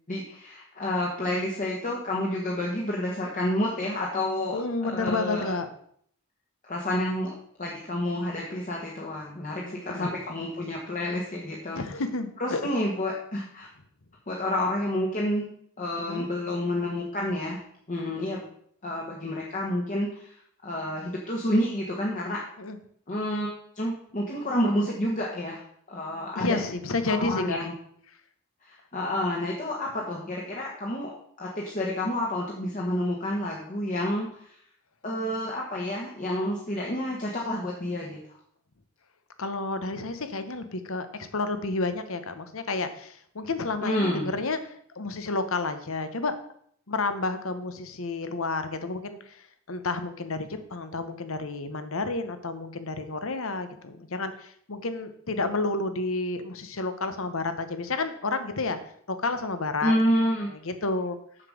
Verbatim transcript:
Di, eee, playlist-nya itu kamu juga bagi berdasarkan mood ya atau, Mhm, bener banget, eee, Kak. perasaan yang lagi kamu hadapi saat itu. Wah, menarik sih, Kak, sampai kamu punya playlist kayak gitu. Terus nih buat buat orang-orang yang mungkin, eee, Mhm. belum menemukan ya, mmm, ya, eee, bagi mereka mungkin, eee, hidup tuh sunyi gitu kan karena, Mhm. mmm, mungkin kurang bermusik juga ya, eee, Iya ada sih, bisa jadi sih, orang-orang Kak. yang heeh, nah itu apa tuh kira-kira kamu eee, tips dari kamu apa untuk bisa menemukan lagu yang, eee, apa ya, yang setidaknya cocoklah buat dia gitu? Kalau dari saya sih kayaknya lebih ke explore lebih banyak ya, Kak. Maksudnya kayak mungkin selama ini Mmm. dengernya musisi lokal aja, coba merambah ke musisi luar gitu, mungkin entah mungkin dari Jepang, entah mungkin dari Mandarin, atau mungkin dari Korea gitu. Jangan mungkin tidak melulu di musisi lokal sama barat aja, biasanya kan orang gitu ya, lokal sama barat, Mmm. kayak gitu.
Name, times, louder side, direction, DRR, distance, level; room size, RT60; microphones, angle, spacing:
voice 1, 0.1-5.5 6.6-7.3 7.6-11.8 12.4-13.7 14.3-15.5 15.8-17.6 17.9-18.5 18.8-22.4 23.1-25.6 25.9-26.6 27.1-27.7 28.6-31.1 31.4-34.6 35.0-38.2 43.8-44.3 59.8-60.5, left 1 dB, 40° left, -3 dB, 1.6 m, -29 dB
voice 2, 4.5-5.7 9.6-10.1 11.7-12.6 16.0-16.3 22.6-22.8 26.3-27.7 39.4-46.3 46.9-58.8 59.1-59.9 60.6-61.2, left 3 dB, 70° left, 10 dB, 1.1 m, -30 dB
7.4 x 7.0 x 6.4 m, 0.64 s
head